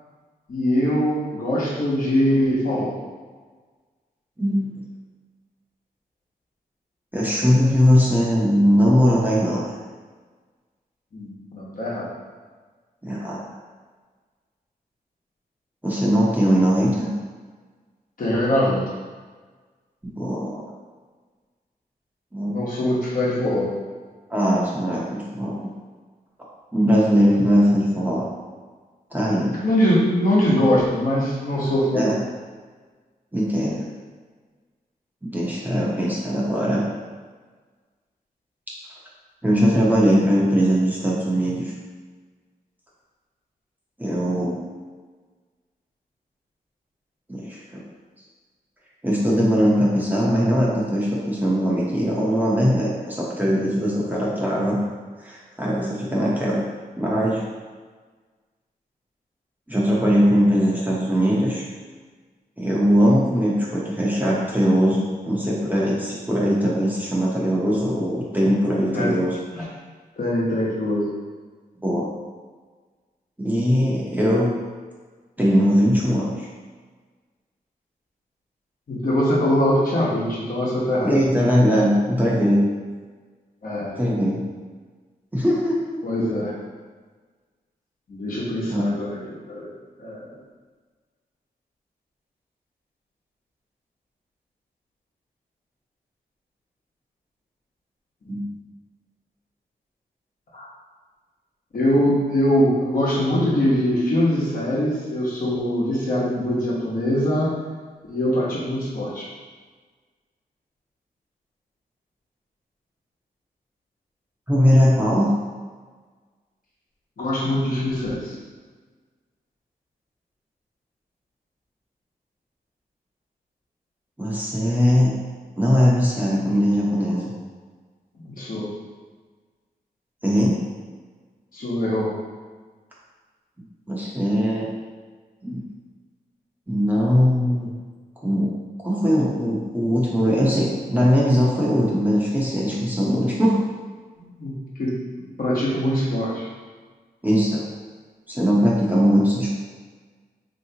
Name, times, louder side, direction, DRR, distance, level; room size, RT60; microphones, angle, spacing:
voice 1, 0.5-2.9 11.1-12.1 18.2-18.8 22.4-23.7 29.5-32.1 68.9-69.1 69.5-69.6 70.2-71.1 78.9-81.2 83.6-83.9 86.0-86.5 88.1-89.2 89.5-89.7 90.0-90.4 100.5-100.7 101.7-107.5 108.1-109.3 117.2-118.3 128.2-128.7 131.5-132.1 144.2-144.5 144.8-145.0 145.4-146.4, left 1 dB, 60° left, -6 dB, 1.1 m, -22 dB
voice 2, 4.4-4.7 7.1-9.6 13.0-13.4 15.8-17.1 20.2-20.6 22.3-22.5 24.3-25.6 26.7-28.2 29.1-29.5 31.9-32.1 33.3-33.8 35.2-36.8 39.4-41.7 44.0-44.6 47.3-47.8 49.0-54.8 55.2-56.6 57.0-57.4 59.7-61.6 62.6-69.4 71.8-72.1 73.4-74.5 75.4-76.5 81.0-82.6 84.0-84.4 85.3-85.8 88.7-88.9 98.3-98.5 114.5-115.3 124.2-125.1 125.6-127.3 130.2-130.6 133.9-134.7 135.4-135.6 136.7-137.7 138.2-138.5 138.8-143.6 147.2-147.6 148.3-149.6, equal, 10° right, -6 dB, 0.8 m, -20 dB
3.3 x 2.8 x 2.8 m, 1.4 s
cardioid pair, 80°, 16 cm